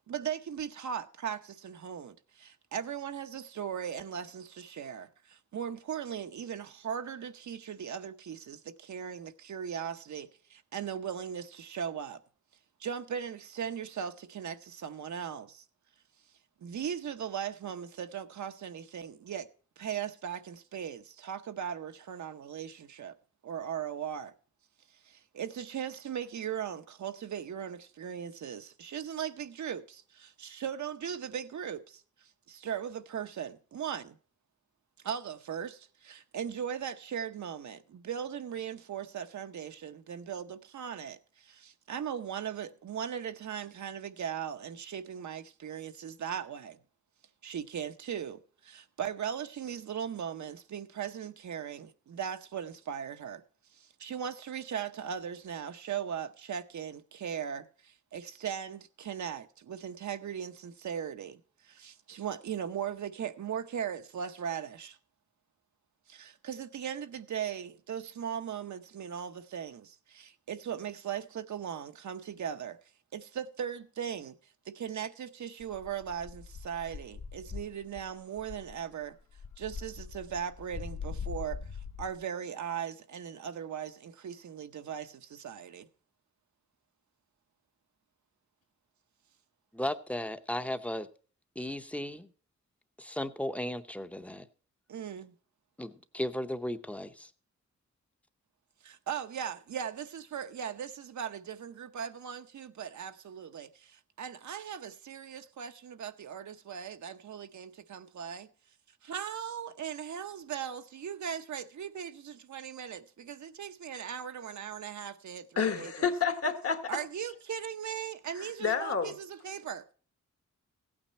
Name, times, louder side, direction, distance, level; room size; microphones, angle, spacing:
voice 1, 0.1-12.2 12.8-15.6 16.6-19.5 19.8-23.1 23.4-24.3 25.0-34.2 35.0-46.8 47.4-53.4 53.7-65.0 66.1-72.8 73.1-74.4 74.7-79.2 79.6-81.6 82.0-85.9 94.9-95.3 98.8-108.5 109.0-115.9 116.9-119.9, right 8 dB, 70° right, 0.9 m, -38 dB
sound 1, 75.6-78.1 78.4-82.2, left 6 dB, 90° left, 1.4 m, -42 dB
voice 2, 89.7-91.1 91.6-92.3 93.0-94.4 95.8-97.3, left 1 dB, 5° left, 0.6 m, -35 dB
voice 3, 115.6-117.0 118.4-119.2, left 6 dB, 50° left, 1.1 m, -30 dB
15.5 x 8.9 x 4.2 m
wide cardioid pair, 145°, 30 cm